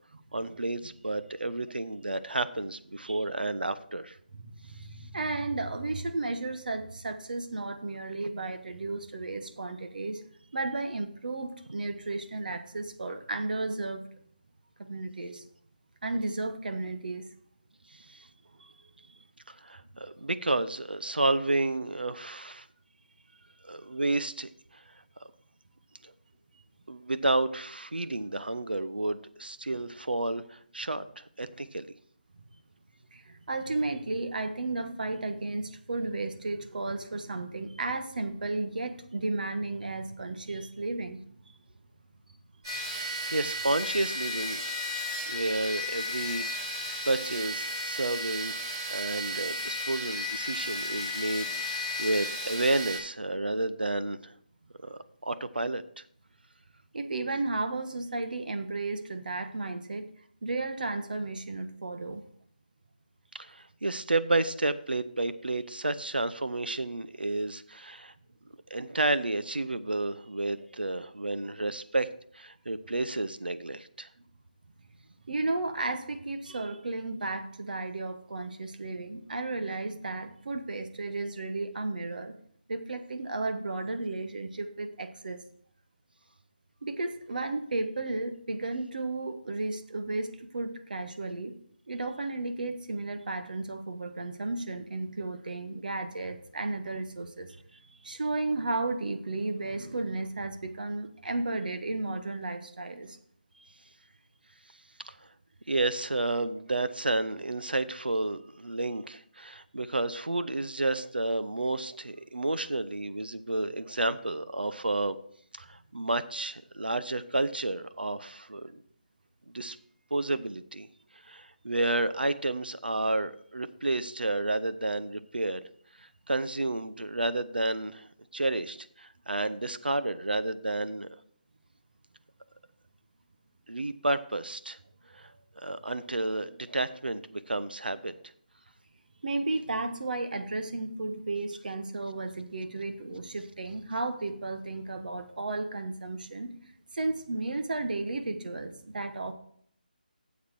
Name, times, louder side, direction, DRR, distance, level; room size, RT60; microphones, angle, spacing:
voice 1, 0.3-4.2 19.5-22.7 23.6-24.8 26.0-26.1 26.9-31.9 42.9-44.6 45.3-46.8 47.1-48.5 48.9-54.3 54.8-56.0 63.3-68.1 68.7-72.1 72.3-74.1 105.0-105.1 105.7-115.2 115.5-118.8 119.5-119.8 120.1-120.9 121.2-125.6 126.0-131.1 133.7-134.8 135.1-135.3 135.6-138.1, right 2 dB, 90° right, 13 dB, 0.7 m, -31 dB
voice 2, 4.3-10.2 10.5-14.0 14.8-15.4 16.0-17.3 17.9-18.2 18.6-18.7 19.1-19.2 33.1-41.5 56.9-60.0 60.4-62.2 75.3-82.3 82.7-85.4 86.8-91.5 91.9-97.5 98.0-103.2 139.2-146.5 146.9-149.3, right 2 dB, 60° right, 8 dB, 1.1 m, -33 dB
sound 1, 42.6-53.0, left 1 dB, 30° right, 4.0 m, -34 dB
8.5 x 7.3 x 4.7 m, 0.63 s
figure-of-eight pair, 155°, 5 cm